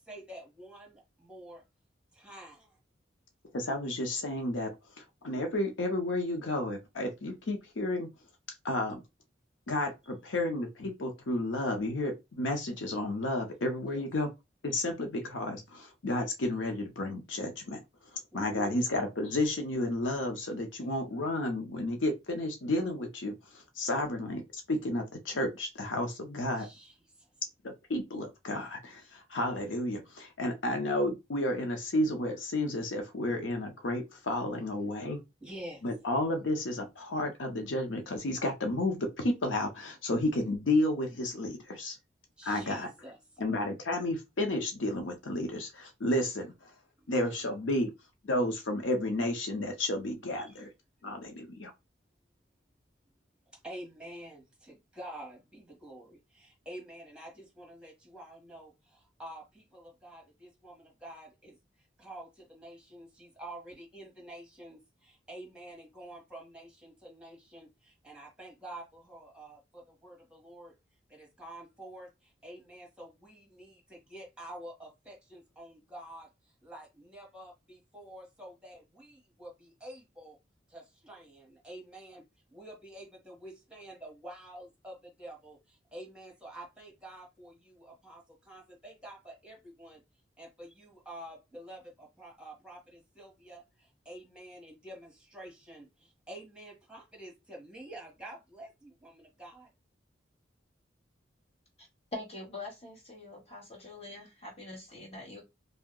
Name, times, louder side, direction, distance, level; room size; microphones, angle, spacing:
voice 1, 0.1-1.6 2.1-2.8 13.9-14.0 18.3-18.8 26.6-27.3 35.4-35.8 42.4-43.2 47.0-47.1 50.4-50.6 51.0-51.1 53.6-61.6 62.0-70.7 71.1-76.3 76.6-80.4 80.7-82.2 82.5-90.0 90.4-99.7, right 1 dB, 5° right, 1.3 m, -48 dB
voice 2, 3.5-4.7 5.2-8.1 8.6-9.0 9.7-14.3 14.6-17.8 18.3-26.7 27.6-35.2 35.8-42.0 42.4-42.9 43.4-46.5 47.1-47.9 48.2-50.7 51.0-51.7, left 1 dB, 85° left, 0.7 m, -32 dB
voice 3, 102.1-105.4, left 2 dB, 35° left, 1.4 m, -43 dB
2.7 x 2.1 x 3.7 m
head